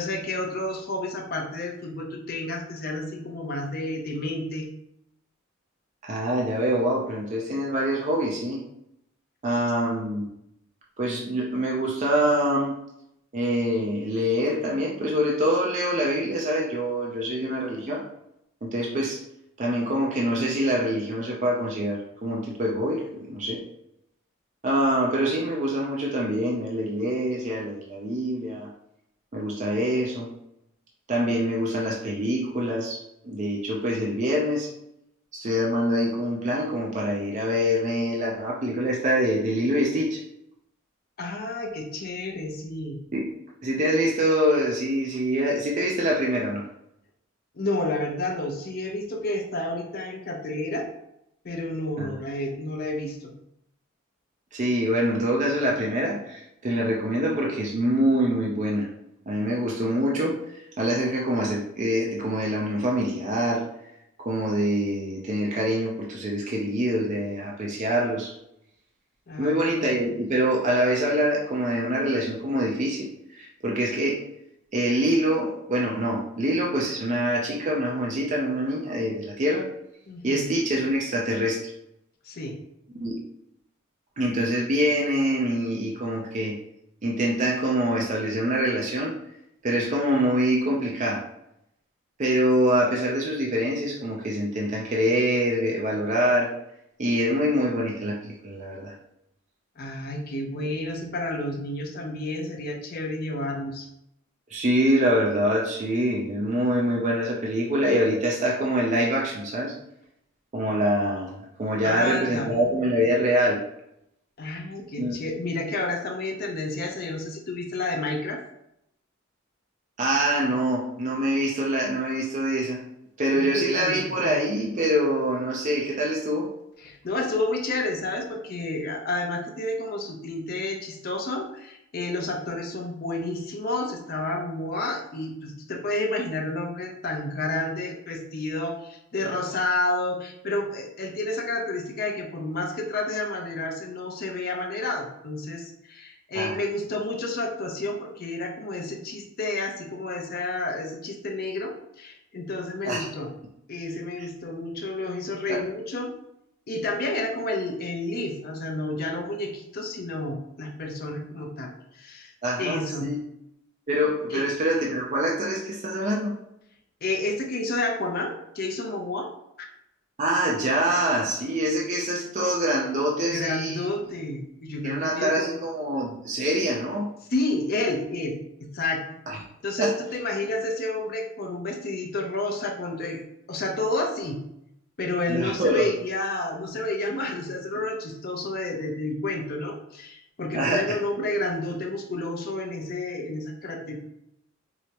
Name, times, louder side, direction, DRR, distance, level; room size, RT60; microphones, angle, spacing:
voice 1, 0.0-4.7 41.2-43.0 47.5-50.9 51.4-53.3 69.3-70.0 80.1-80.5 82.2-82.6 99.8-103.9 111.8-112.5 114.4-118.4 123.4-124.3 126.8-153.3 153.7-156.1 156.7-162.3 162.6-163.1 164.3-164.5 167.0-169.3 169.6-169.7 173.3-175.6 177.3-179.0 179.6-183.2 183.5-184.4 185.0-194.0, left 2 dB, 45° left, 2 dB, 0.5 m, -30 dB
voice 2, 6.0-8.6 9.4-10.3 11.0-12.7 13.3-18.0 18.6-19.2 19.6-23.6 24.6-28.7 29.3-30.3 31.1-34.7 35.3-40.2 43.1-43.3 43.6-46.6 52.0-52.1 54.5-58.9 59.3-63.6 64.2-68.3 69.4-74.2 74.7-79.7 80.2-81.7 83.0-83.2 84.2-86.6 87.0-89.1 89.6-91.2 92.2-96.5 97.0-98.9 104.5-109.7 110.5-111.3 111.6-113.6 115.0-115.2 120.0-122.8 123.2-126.5 146.3-146.6 152.8-153.1 155.5-155.6 162.4-163.2 163.9-166.3 170.2-173.8 174.8-177.1 179.3-179.4 179.8-179.9 185.3-185.9 190.5-191.0, equal, 35° right, -2 dB, 0.5 m, -25 dB
4.6 x 2.0 x 2.8 m, 0.79 s
head